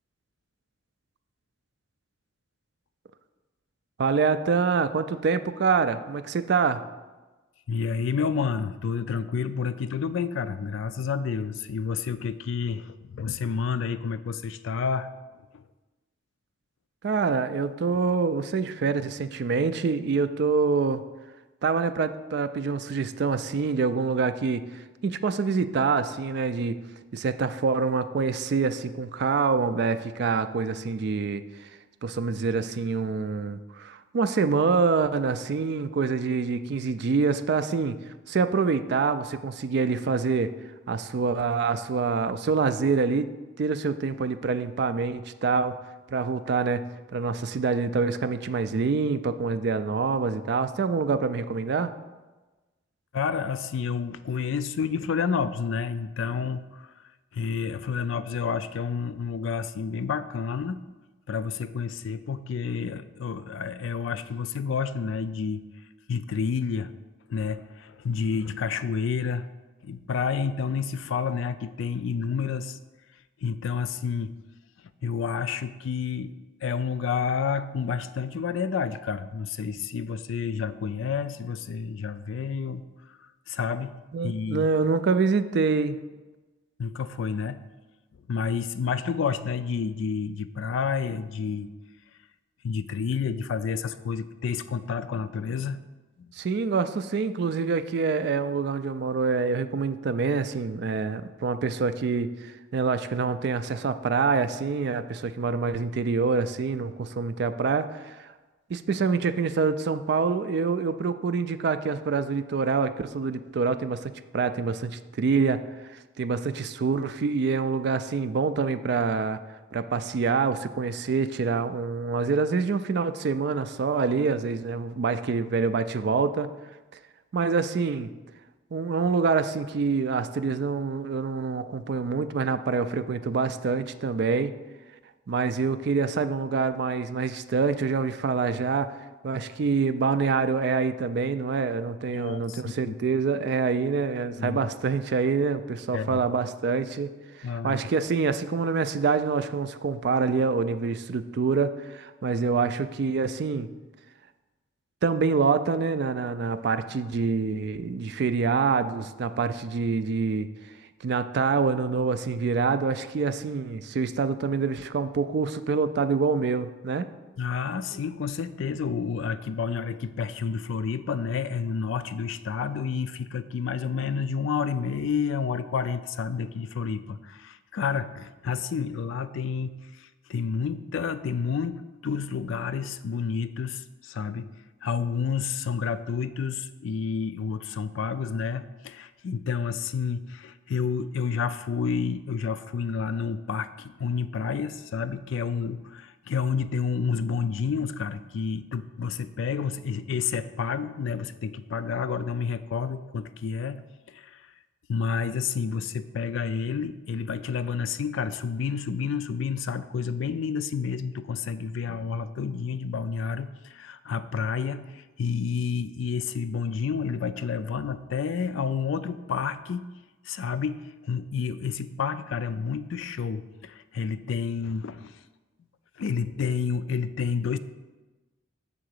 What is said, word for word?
Fala, Atan, quanto tempo, cara? Como é que você tá? E aí, meu mano, tudo tranquilo por aqui? Tudo bem, cara? Graças a Deus. E você, o que que você manda aí? Como é que você está? Cara, eu tô. Eu saí de férias recentemente e eu tô. Tava, né, pra, pra pedir uma sugestão, assim, de algum lugar que a gente possa visitar, assim, né, de, de certa forma conhecer, assim, com calma, né, ficar coisa assim de, se possamos dizer assim, um, uma semana, assim, coisa de, de quinze dias, para assim, você aproveitar, você conseguir ali fazer a sua, a sua, o seu lazer ali, ter o seu tempo ali para limpar a mente e tal para voltar, né, para nossa cidade, né, talvez com a mente mais limpa, com as ideias novas e tal. Você tem algum lugar para me recomendar? Cara, assim, eu conheço de Florianópolis, né? Então, eh, Florianópolis eu acho que é um, um lugar, assim, bem bacana para você conhecer, porque eu, eu acho que você gosta, né? De, de trilha, né? De, de cachoeira, e praia, então nem se fala, né? Aqui tem inúmeras. Então, assim, eu acho que é um lugar com bastante variedade, cara. Não sei se você já conhece, você já veio, sabe? Não, não, E eu nunca visitei. nunca foi, né? Mas, mas tu gosta, né? De, de, de praia, de, de trilha, de fazer essas coisas, ter esse contato com a natureza? Sim, gosto sim. Inclusive aqui é, é um lugar onde eu moro. É, eu recomendo também, assim, para uma pessoa que, né, lógico, não tem acesso à praia, assim, a pessoa que mora mais no interior, assim, não costuma ter a praia. Especialmente aqui no estado de São Paulo, eu, eu procuro indicar aqui as praias do litoral. Aqui eu sou do litoral, tem bastante praia, tem bastante trilha, tem bastante surf e é um lugar assim bom também para para passear, você conhecer, tirar um, às vezes, às vezes de um final de semana só ali, às vezes, né, bate aquele velho bate e volta. Mas assim, um- é um lugar assim que as trilhas não, eu não, não acompanho muito, mas na praia eu frequento bastante também. Mas eu queria saber um lugar mais, mais distante, eu já ouvi falar já. Eu acho que Balneário é aí também, não é? Eu não tenho, não tenho Sim. certeza. É aí, né? É, sai Sim. bastante aí, né? O pessoal fala É. bastante. Eu acho Ah, que assim, assim como na minha cidade, não acho que não se compara ali o nível de estrutura, mas eu acho que assim. Também lota, né, na, na, na parte de, de feriados, na parte de, de, de Natal, Ano Novo, assim, virado. Acho que, assim, seu estado também deve ficar um pouco superlotado igual o meu, né? ah, sim, com certeza. O, o- aqui, Balneário, aqui pertinho de Floripa, né? É no norte do estado e fica aqui mais ou menos de uma hora e meia, uma hora e quarenta, sabe? Daqui de Floripa. Cara, assim, lá tem, tem muita, tem muitos lugares bonitos, sabe? Alguns são gratuitos e outros são pagos, né? Então, assim, eu, eu já fui, eu já fui lá no Parque Unipraias, sabe? Que é um que é onde tem um- uns bondinhos, cara, que tu- você pega, você- esse é pago, né? Você tem que pagar, agora não me recordo quanto que é, mas assim, você pega ele, ele vai te levando assim, cara, subindo, subindo, subindo, sabe? Coisa bem linda assim mesmo, tu consegue ver a orla todinha de Balneário, a praia, e, e esse bondinho, ele vai te levando até a um outro parque, sabe? E esse parque, cara, é muito show. Ele tem ele tem, o- ele tem dois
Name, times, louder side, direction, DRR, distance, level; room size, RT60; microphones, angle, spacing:
voice 1, 4.0-6.8 17.0-21.0 21.6-26.8 27.1-31.7 32.0-38.0 38.3-40.5 40.9-43.3 43.6-45.8 46.1-46.8 47.1-51.9 84.1-86.0 96.4-108.2 108.7-115.6 115.9-119.4 119.7-126.5 126.9-127.0 127.3-128.1 128.7-134.5 135.3-138.9 139.2-153.7 155.0-160.5 161.0-167.1, right 5 dB, 55° right, 12 dB, 0.3 m, -26 dB
voice 2, 7.7-15.1 15.5-15.6 53.1-56.8 57.3-60.8 61.3-65.6 66.1-66.9 67.3-69.5 69.8-72.8 73.4-74.3 75.0-76.3 76.6-82.8 83.5-84.7 86.8-87.7 88.3-91.7 92.6-95.8 96.2-96.3 142.1-143.0 144.4-144.6 145.9-146.2 147.4-147.8 167.4-184.5 184.8-204.4 204.9-219.9 220.3-225.2 226.0-227.6, left 6 dB, 75° left, 13 dB, 0.3 m, -30 dB
6.9 x 3.7 x 6.4 m, 1.2 s
head